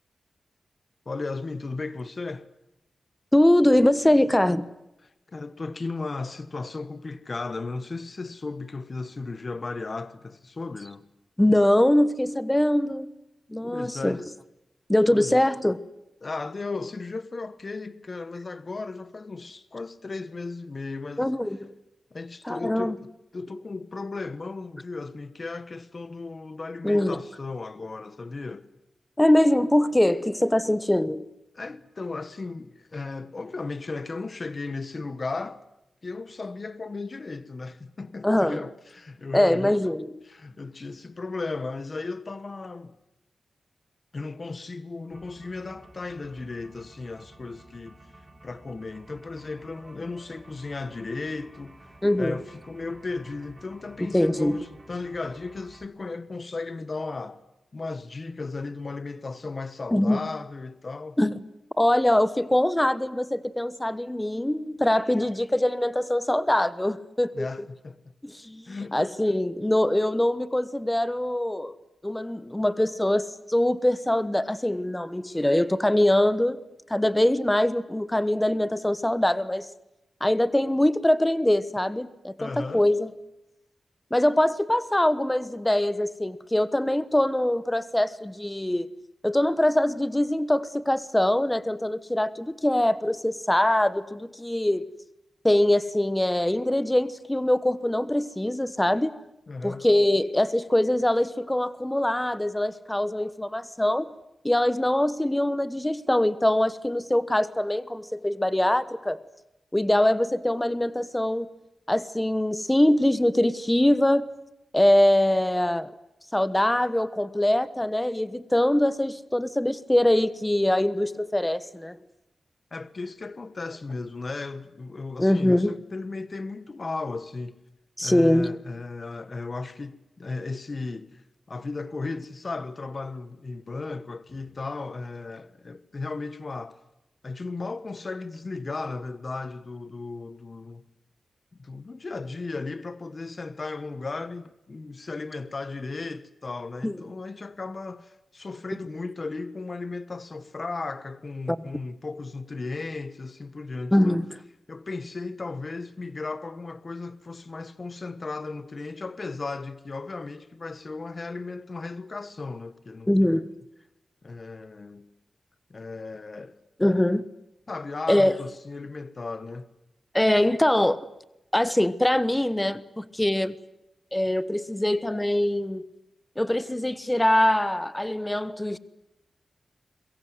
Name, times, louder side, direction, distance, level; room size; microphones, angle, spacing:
voice 1, 1.0-2.5 5.0-11.1 13.6-14.3 15.1-15.4 16.2-21.3 22.1-28.7 31.5-35.6 36.0-39.7 40.2-43.0 44.1-57.4 57.7-61.2 67.3-68.1 68.7-69.0 82.4-82.9 99.5-99.9 122.7-127.6 128.0-136.8 137.2-140.8 141.6-154.2 154.7-163.1 164.2-165.1 165.7-166.6 167.7-169.7, left 3 dB, 40° left, 1.3 m, -35 dB
voice 2, 3.3-4.7 11.4-13.1 13.5-14.2 14.9-15.8 21.2-21.8 22.4-22.9 26.8-27.2 29.2-31.3 38.2-38.6 39.3-40.1 52.0-52.4 54.1-54.6 59.9-60.2 61.2-61.4 61.8-67.5 68.2-68.6 68.9-71.7 72.0-76.6 76.9-79.7 80.2-83.1 84.1-88.9 89.2-94.8 95.4-99.2 99.6-104.1 104.4-109.2 109.7-111.5 111.9-114.3 114.7-115.9 116.3-122.0 125.2-125.8 128.0-128.5 146.8-147.0 148.7-148.8 151.5-151.6 153.9-154.3 163.1-163.5 166.8-167.3 168.1-168.4 170.1-171.0 171.5-173.5 174.1-175.9 176.4-178.8, left 1 dB, 10° left, 1.1 m, -23 dB
sound 1, 45.1-55.8, right 2 dB, 25° right, 3.3 m, -52 dB
30.0 x 23.0 x 8.1 m
wide cardioid pair, 120°, 0 cm